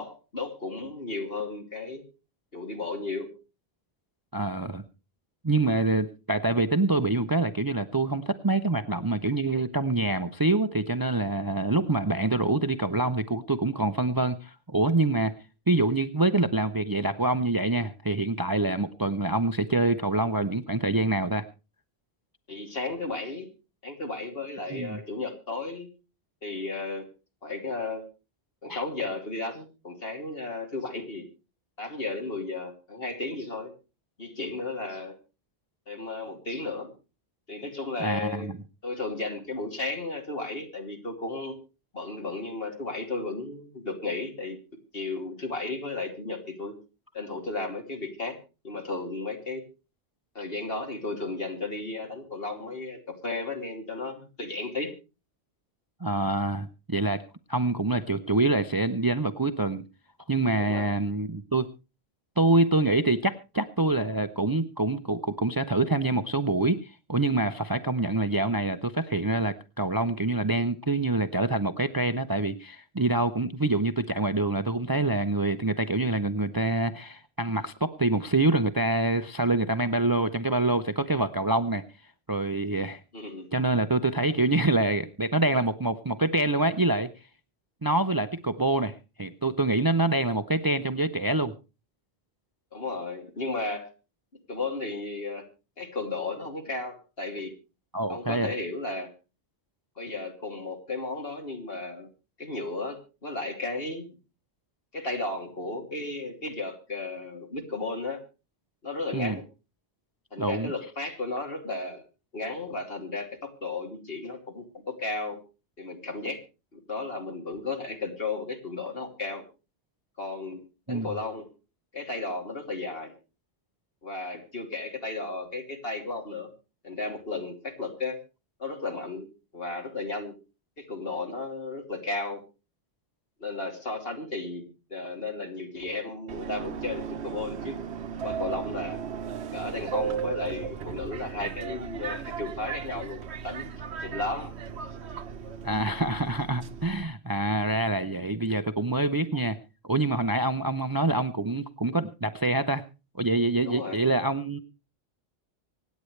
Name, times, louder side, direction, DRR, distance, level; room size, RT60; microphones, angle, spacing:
voice 1, 0.0-2.0 2.5-3.3 22.5-23.5 23.8-25.9 26.4-27.1 27.4-28.1 28.6-31.2 31.8-33.7 34.2-35.2 35.9-36.9 37.5-38.5 38.8-41.6 41.9-44.6 44.9-46.7 47.1-48.4 48.6-49.7 50.3-54.9 60.6-60.9 83.1-83.5 92.7-93.9 94.5-95.4 95.8-97.5 98.1-99.1 100.0-102.1 102.4-104.1 104.9-108.2 108.8-109.4 110.3-112.0 112.3-115.4 115.8-116.4 116.7-119.4 120.2-121.5 121.9-123.1 124.0-126.5 126.8-128.2 128.6-130.4 130.8-132.4 133.4-137.8 138.2-139.0 139.5-143.7 144.0-144.5 153.6-154.0, left 3 dB, 60° left, 3 dB, 3.1 m, -34 dB
voice 2, 4.3-4.8 5.4-15.3 15.7-21.4 24.7-25.0 28.7-28.8 38.0-38.5 56.0-59.8 60.3-61.7 62.4-81.8 82.3-83.0 83.5-87.1 87.8-91.5 97.9-98.5 109.1-109.4 110.4-110.7 120.9-121.1 145.6-149.6 149.8-152.8 153.2-154.6, right 2 dB, 25° right, 11 dB, 0.6 m, -26 dB
Subway metro underground, 136.3-147.0, right 7 dB, 75° right, 1.2 m, -36 dB
25.0 x 9.5 x 3.2 m, 0.31 s
omnidirectional pair, 1.1 m